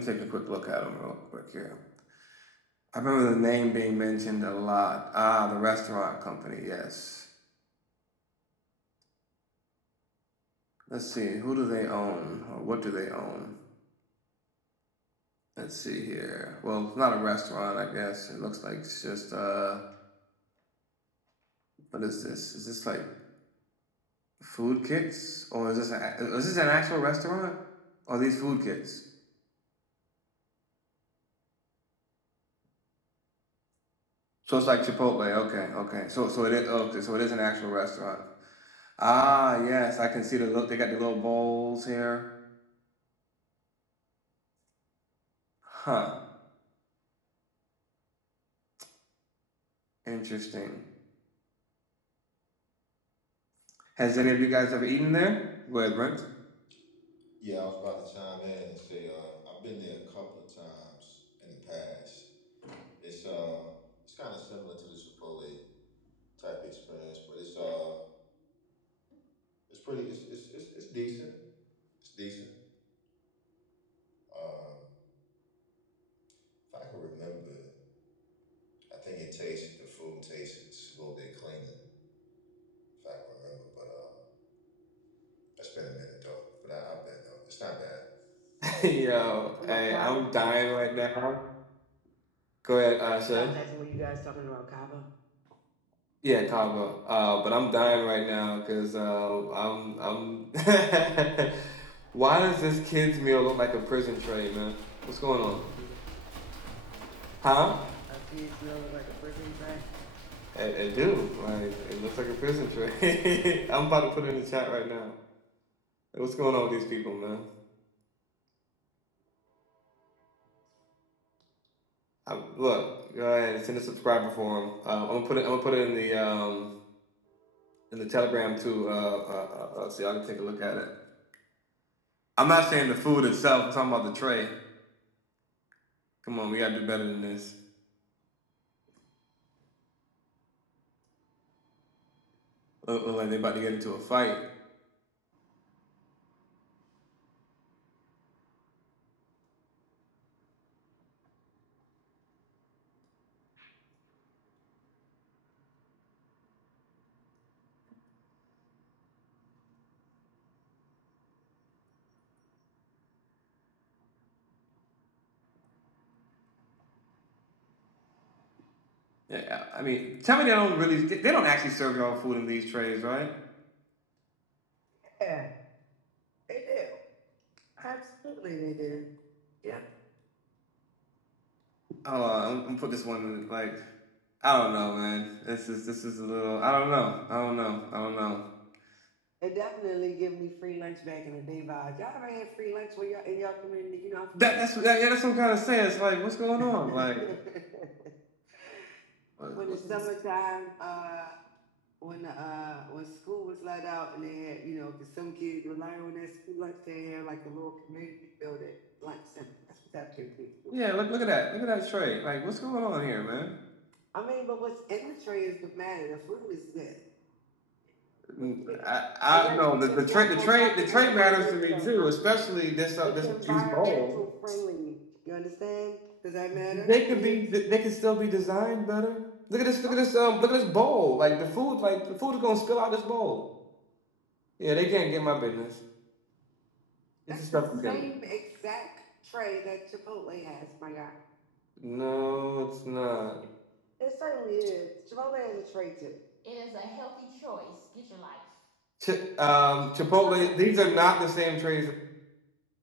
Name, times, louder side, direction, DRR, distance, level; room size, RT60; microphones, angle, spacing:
voice 1, 0.0-1.8 2.9-7.2 10.9-13.5 15.6-19.8 21.9-23.0 24.4-27.5 28.1-29.0 34.5-38.2 39.0-42.2 45.7-46.1 50.1-50.8 54.0-55.4 55.7-56.1 88.6-91.4 92.6-93.5 96.2-104.7 105.0-105.6 107.4-107.8 110.5-115.1 116.1-117.4 122.3-122.9 123.1-126.7 127.9-130.9 132.4-134.5 136.3-137.5 142.9-144.4 169.3-173.3 177.8-177.9 182.0-183.7 184.4-188.4 194.3-197.2 199.4-199.9 210.7-213.5 218.3-218.6 218.8-224.1 226.7-229.2 229.5-233.4 234.6-235.8 237.3-238.0 241.8-243.4 249.0-251.9, equal, 5° right, 4 dB, 0.9 m, -28 dB
voice 2, 56.7-63.8 64.0-65.6 66.4-68.0 69.7-71.3 72.0-72.5 74.3-74.9 76.7-77.7 78.6-84.6 84.8-88.9 90.9-91.6, left 1 dB, 60° left, -1 dB, 2.5 m, -43 dB
voice 3, 89.6-90.3 93.3-95.1 105.6-106.0 108.1-109.8 175.0-175.5 176.5-177.0 177.8-179.1 179.6-179.8 189.4-194.3 196.6-197.9 198.5-199.0 199.6-201.4 202.0-208.1 208.4-208.7 209.0-210.8 214.1-216.9 218.4-218.9 219.3-221.9 223.0-225.0 225.3-227.4 229.9-230.0 237.3-237.6 237.9-238.9 239.2-241.1 244.0-246.2 250.3-250.6, right 7 dB, 60° right, 7 dB, 0.8 m, -36 dB
Livestock farm animals working animals, 100.9-113.9, right 3 dB, 80° right, 1.8 m, -44 dB
voice 4, 246.4-248.7, right 3 dB, 35° right, 2 dB, 1.1 m, -43 dB
10.0 x 6.6 x 5.2 m, 0.91 s
omnidirectional pair, 1.2 m